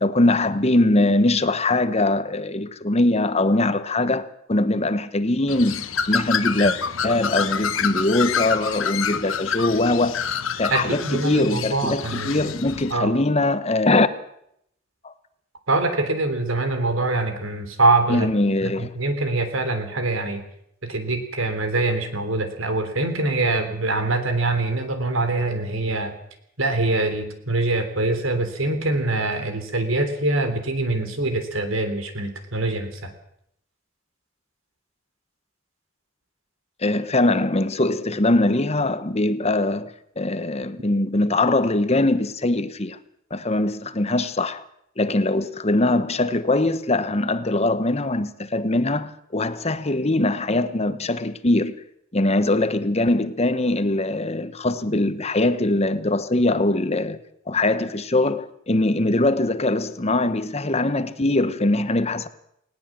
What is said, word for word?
لو كنا حابين نشرح حاجة إلكترونية أو نعرض حاجة كنا بنبقى محتاجين إن إحنا نجيب لاب أو نجيب كمبيوتر ونجيب داتا شو و و حاجات كتير وتركيبات كتير ممكن اه تخلينا آه، هقول لك كده من زمان الموضوع يعني كان صعب، يعني يمكن هي فعلا حاجة يعني بتديك مزايا مش موجودة في الأول، فيمكن هي عامة يعني نقدر نقول عليها إن هي لا هي التكنولوجيا كويسة، بس يمكن آه، السلبيات فيها بتيجي من سوء الاستخدام مش من التكنولوجيا نفسها. آه، فعلا من سوء استخدامنا ليها بيبقى آه، بن- بنتعرض للجانب السيء فيها، فما بنستخدمهاش صح. لكن لو استخدمناها بشكل كويس لا هنأدي الغرض منها وهنستفاد منها وهتسهل لينا حياتنا بشكل كبير. يعني عايز اقول لك الجانب الثاني الخاص بال- بحياتي الدراسية او ال- او حياتي في الشغل، ان ان دلوقتي الذكاء الاصطناعي بيسهل علينا كتير في ان احنا نبحث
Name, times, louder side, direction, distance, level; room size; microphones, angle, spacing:
voice 1, 0.0-6.8 7.0-10.2 10.6-14.1 15.0-15.1 18.1-18.9 36.8-43.0 43.3-44.6 45.0-51.8 52.1-57.2 57.5-62.3, left 2 dB, 30° left, 1.1 m, -22 dB
Bird, 5.5-12.9, left 6 dB, 85° left, 1.3 m, -27 dB
voice 2, 10.7-12.5 12.9-13.1 15.7-18.3 18.6-20.4 20.8-26.1 26.6-33.1, right 2 dB, 85° right, 3.5 m, -24 dB
19.5 x 18.5 x 7.6 m
head